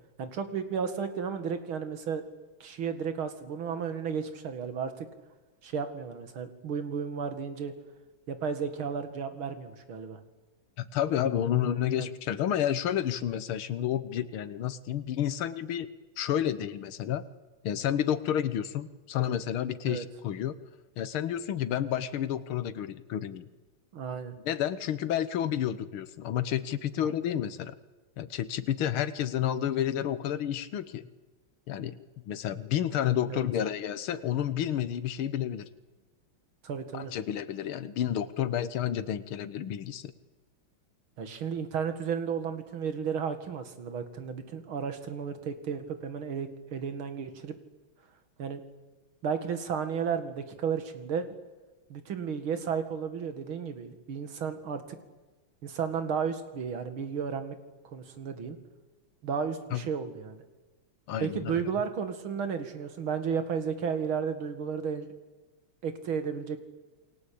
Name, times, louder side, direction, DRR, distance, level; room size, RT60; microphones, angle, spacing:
voice 1, 0.2-2.2 2.6-5.1 5.6-7.7 8.3-10.2 12.0-12.1 19.9-20.0 23.9-24.3 33.3-33.5 36.6-37.1 41.2-47.5 48.4-48.6 49.2-51.3 51.9-55.0 55.6-57.6 57.9-58.6 59.2-60.4 61.2-65.1 65.8-66.6, right 6 dB, 75° right, 9 dB, 2.7 m, -33 dB
voice 2, 10.8-15.9 16.2-17.2 17.6-20.5 21.0-23.5 24.5-27.8 28.2-31.1 31.7-32.0 32.3-35.7 36.9-40.1 59.7-59.8 61.1-61.6, left 10 dB, 85° left, 13 dB, 2.0 m, -30 dB
28.5 x 21.5 x 8.6 m, 1.2 s
omnidirectional pair, 2.3 m